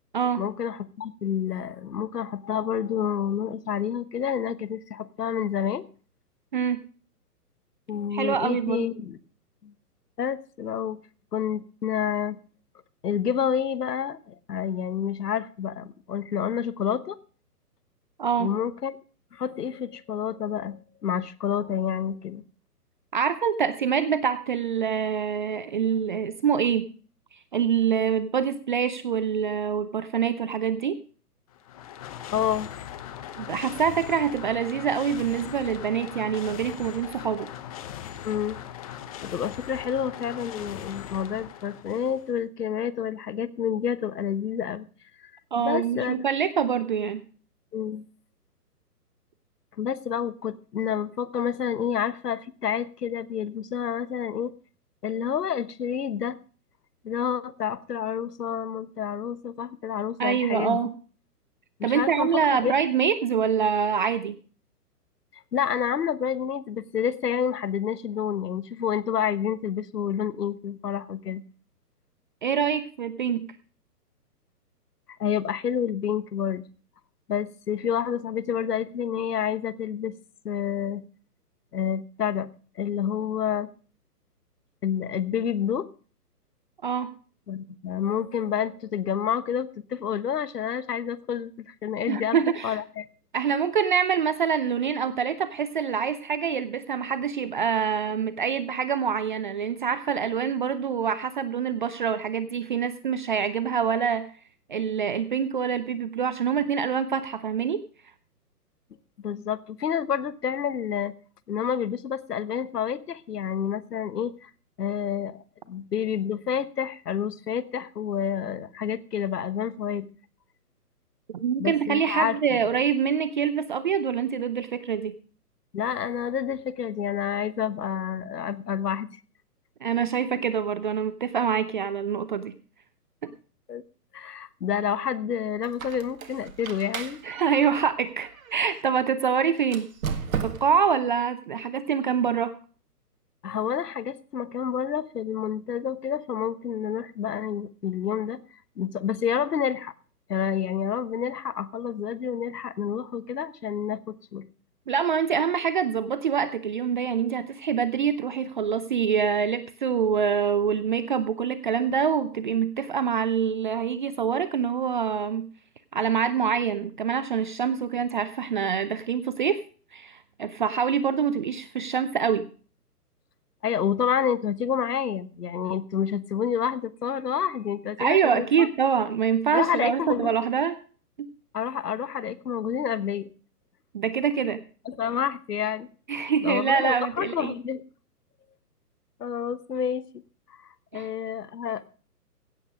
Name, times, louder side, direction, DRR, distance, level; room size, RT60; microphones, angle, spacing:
voice 1, 0.4-5.8 7.9-9.2 9.6-9.7 10.2-11.0 11.3-12.4 13.0-17.2 18.4-18.9 19.3-22.4 32.3-32.7 38.2-38.6 39.2-44.9 45.2-45.3 45.6-46.2 47.7-48.0 49.8-54.5 55.0-56.4 57.0-60.8 61.8-62.7 65.3-71.4 75.2-76.6 77.3-80.1 80.4-81.0 81.7-82.5 82.8-83.7 84.8-85.9 87.5-93.1 109.2-111.1 111.5-114.5 114.8-120.1 121.6-122.6 125.7-129.1 133.7-133.8 134.1-137.2 143.4-148.4 148.8-149.9 150.3-154.5 173.6-178.7 179.5-180.3 181.5-183.3 184.8-187.8 189.2-190.2 190.5-190.6 190.9-191.9, left 8 dB, 75° left, 16 dB, 1.2 m, -29 dB
voice 2, 8.1-8.9 18.2-18.5 23.1-26.9 27.5-31.0 33.4-37.5 45.5-47.2 60.2-60.9 61.8-64.4 72.4-73.5 86.8-87.1 92.1-92.8 93.3-104.3 104.7-107.8 121.3-125.1 129.8-132.5 133.2-133.3 137.2-139.9 140.4-142.6 154.9-165.5 165.9-169.6 169.9-172.5 178.0-180.8 181.2-181.3 183.9-184.6 186.1-187.5 190.9-191.1, right 7 dB, 30° right, 14 dB, 0.6 m, -25 dB
sound 1, 31.5-42.3, left 10 dB, 25° left, 0.7 m, -40 dB
Squeak, 135.6-138.8 139.6-140.9, right 7 dB, 60° right, 1.9 m, -35 dB
16.0 x 8.3 x 4.9 m, 0.40 s
hypercardioid pair, 145°, 48 cm